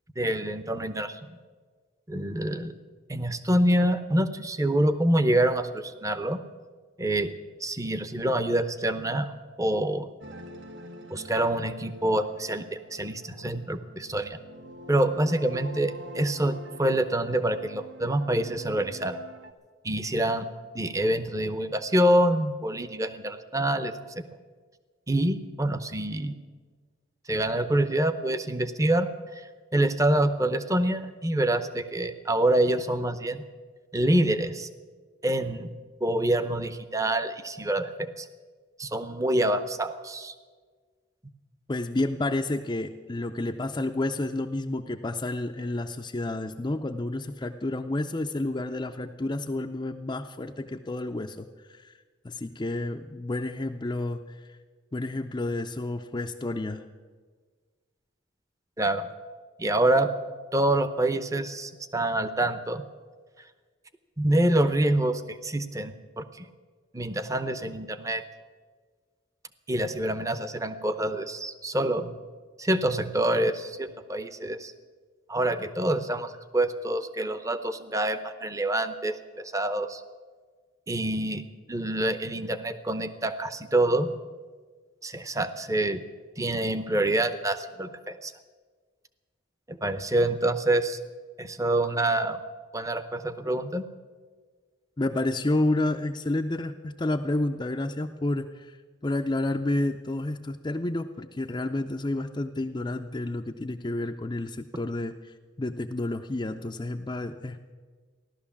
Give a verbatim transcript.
del entorno internacional. L- En Estonia no estoy seguro cómo llegaron a solucionarlo, eh, si recibieron ayuda externa o buscaron un equipo especial, de especialistas dentro de Estonia. Pero básicamente eso fue el detonante para que los demás países se organizaran y hicieran di- eventos de divulgación, políticas internacionales, etcétera. Y bueno, si te gana la curiosidad, puedes investigar el estado actual de Estonia y verás de que ahora ellos son más bien líderes en gobierno digital y ciberdefensa. Son muy avanzados. Pues bien parece que lo que le pasa al hueso es lo mismo que pasa en, en las sociedades, ¿no? Cuando uno se fractura un hueso, ese lugar de la fractura se vuelve más fuerte que todo el hueso. Así que buen ejemplo, buen ejemplo de eso fue Estonia. Claro. Y ahora todos los países están al tanto de los riesgos que existen, porque mientras antes en Internet y las ciberamenazas eran cosas de solo ciertos sectores, ciertos países, ahora que todos estamos expuestos, que los datos son cada vez más relevantes y pesados, y l- el Internet conecta casi todo, se, sa- se tiene en prioridad la ciberdefensa. ¿Te pareció entonces eso una buena respuesta a tu pregunta? Me pareció una excelente respuesta a la pregunta. Gracias por, por aclararme todos estos términos, porque realmente soy bastante ignorante en lo que tiene que ver con el sector de, de tecnología. Entonces, es, ba- es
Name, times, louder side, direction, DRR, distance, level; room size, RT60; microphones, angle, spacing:
voice 1, 0.2-1.4 2.1-2.7 3.1-6.4 7.0-7.3 7.6-9.3 9.6-10.1 11.1-12.6 12.9-14.4 14.9-19.2 19.8-20.5 20.7-24.2 25.1-26.3 27.3-29.1 29.4-29.5 29.7-33.4 33.9-34.7 35.2-35.7 36.0-38.3 38.8-40.3 58.8-59.1 59.6-60.1 60.5-62.8 64.2-66.4 66.9-68.2 69.7-72.1 72.6-74.7 75.3-80.0 80.9-81.4 81.7-84.1 85.0-86.0 86.4-88.3 89.7-91.0 91.4-92.4 92.7-93.8, right 1 dB, 15° right, 11 dB, 0.7 m, -26 dB
sound 1, 10.2-19.5, equal, 65° right, 1.0 m, -46 dB
voice 2, 41.7-51.9 52.2-54.4 54.9-56.8 95.0-98.8 99.0-107.6, left 2 dB, 25° left, 3 dB, 0.5 m, -30 dB
15.5 x 12.0 x 7.2 m, 1.5 s
head